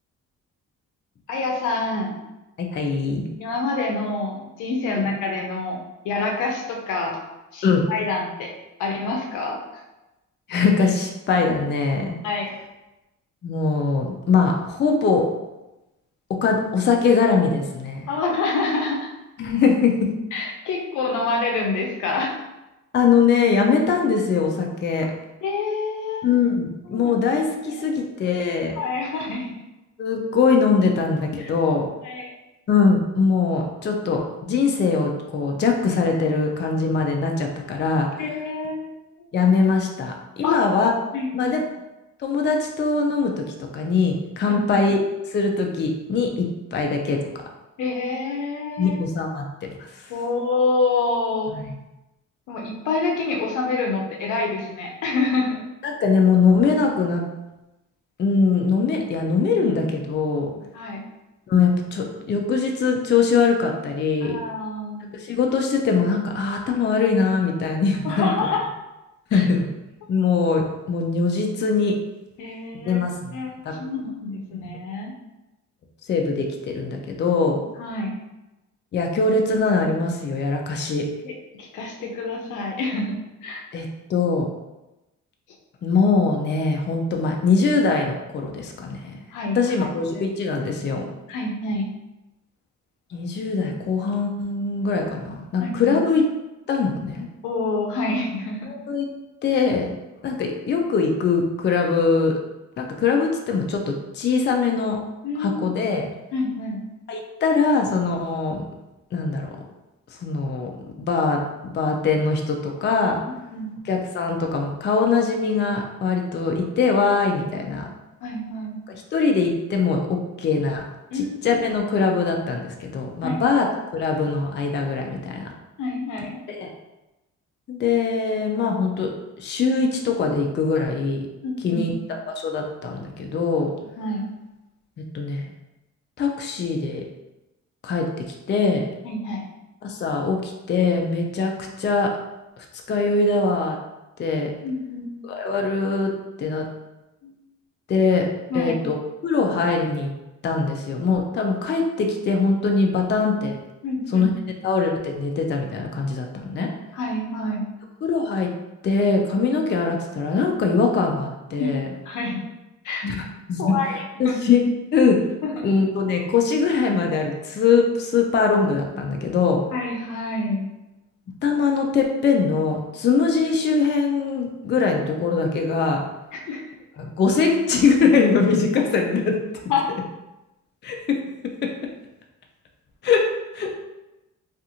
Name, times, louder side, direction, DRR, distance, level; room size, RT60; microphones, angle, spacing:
voice 1, 1.3-2.2 3.4-7.2 7.5-8.5 8.8-9.6 12.2-12.5 18.1-19.1 20.3-22.3 25.4-26.2 26.9-27.2 27.5-27.9 28.8-29.5 31.4-31.5 32.0-32.4 38.2-39.0 40.4-40.6 41.1-41.5 44.5-44.6 47.8-49.0 50.1-51.5 52.5-55.6 60.7-61.0 64.2-65.0 68.0-68.7 69.3-69.5 72.4-73.0 73.3-73.5 73.8-75.1 77.8-78.1 81.2-83.2 83.4-83.6 89.3-89.9 91.3-91.9 95.6-96.0 97.4-98.7 105.2-105.6 106.3-106.8 113.5-113.7 118.2-118.7 121.1-121.6 123.2-123.4 125.8-126.4 131.4-131.8 134.0-134.3 139.0-139.4 144.6-145.1 147.2-147.3 148.5-148.7 153.8-154.3 156.9-157.7 161.6-161.7 162.1-162.4 162.8-163.1 163.6-164.4 165.4-165.7 169.7-170.7 176.3-176.6 179.7-179.9, left 3 dB, 85° left, 1 dB, 0.6 m, -27 dB
voice 2, 2.6-3.3 4.9-5.0 7.6-7.8 10.5-12.2 13.4-15.3 16.4-18.1 19.4-20.1 22.9-25.1 26.2-28.8 30.0-31.9 32.7-38.1 39.3-40.9 41.3-41.6 42.2-43.4 43.7-45.0 45.3-47.2 48.8-49.8 51.5-51.7 55.8-57.2 58.2-60.5 61.5-64.4 65.0-68.3 69.3-69.7 70.1-71.9 72.7-73.3 73.7-73.8 74.5-74.7 76.1-77.6 78.9-81.1 83.7-84.5 85.8-89.0 89.5-91.0 93.1-96.2 96.7-97.3 98.7-99.1 99.4-100.0 100.2-102.3 102.8-105.0 105.4-106.1 107.1-108.6 109.1-109.5 110.2-110.7 111.0-113.2 113.9-117.8 118.9-120.8 121.1-123.7 123.9-125.5 126.5-126.7 127.7-129.1 129.4-131.2 131.6-132.2 132.4-133.7 135.1-135.5 136.2-137.0 137.8-138.1 138.5-138.8 139.8-141.5 141.8-142.1 142.9-143.8 144.2-144.5 145.2-146.1 146.4-146.7 147.9-148.3 148.5-149.0 149.2-150.1 150.4-153.6 154.1-154.3 154.6-156.7 158.0-158.5 158.8-161.9 163.0-163.2 163.5-163.7 164.2-164.6 164.9-165.2 165.6-169.6 171.4-176.1 177.0-179.4 180.8-181.2 181.6-181.7 183.0-183.7, left 5 dB, 35° left, 2 dB, 0.4 m, -22 dB
2.5 x 2.4 x 2.8 m, 0.99 s
cardioid pair, 90°, 30 cm